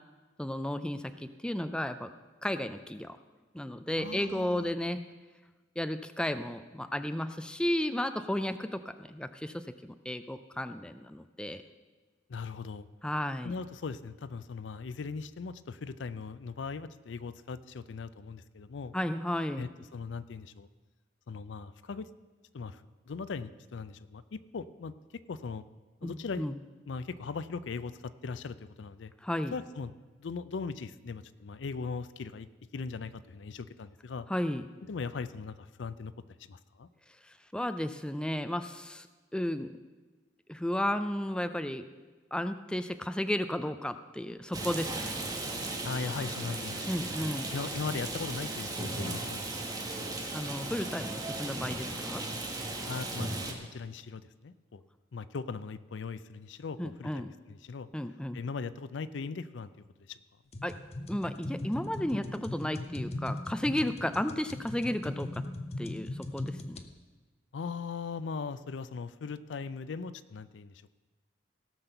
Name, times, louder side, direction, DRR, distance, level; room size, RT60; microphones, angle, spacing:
voice 1, 0.4-2.1 2.4-3.2 3.5-5.0 5.8-11.6 13.0-13.5 18.9-19.7 26.0-26.6 29.2-29.5 34.3-34.7 37.3-39.1 39.3-39.7 40.5-41.8 42.3-45.2 46.9-47.5 50.3-52.3 56.8-57.3 57.9-58.4 60.6-60.7 61.1-65.3 65.8-66.8, left 1 dB, 5° left, 10 dB, 0.4 m, -33 dB
voice 2, 4.0-4.7 12.3-12.9 13.4-18.9 19.6-20.7 21.3-22.1 22.5-25.6 26.0-26.5 26.9-29.1 29.5-29.9 30.2-32.5 32.7-34.3 34.8-36.9 45.8-49.5 52.9-54.8 55.1-57.9 58.3-59.7 60.1-60.2 67.5-70.9, left 4 dB, 75° left, 15 dB, 0.5 m, -39 dB
Rain, 44.5-53.5, right 2 dB, 20° right, 1.3 m, -36 dB
sound 1, 60.5-66.9, left 1 dB, 35° left, 0.7 m, -39 dB
16.5 x 6.0 x 6.7 m, 1.3 s
head